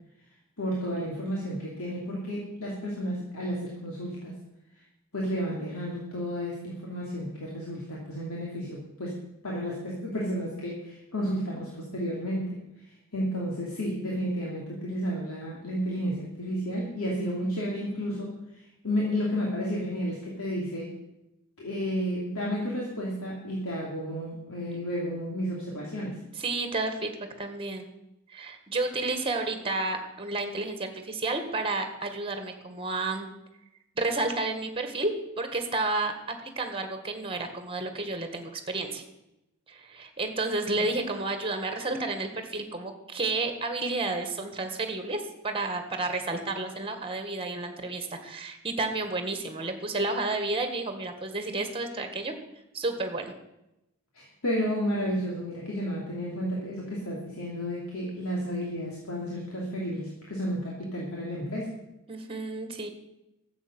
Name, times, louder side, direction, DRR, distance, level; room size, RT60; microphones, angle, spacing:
voice 1, 0.6-4.3 5.1-9.2 9.4-12.6 13.1-21.0 21.6-26.2 54.1-61.8, equal, 80° left, -3 dB, 2.7 m, -32 dB
voice 2, 26.4-27.8 28.3-33.3 34.0-39.0 39.7-52.3 52.7-53.3 62.1-62.9, right 2 dB, 25° right, 7 dB, 1.8 m, -31 dB
12.5 x 8.0 x 7.9 m, 0.91 s
head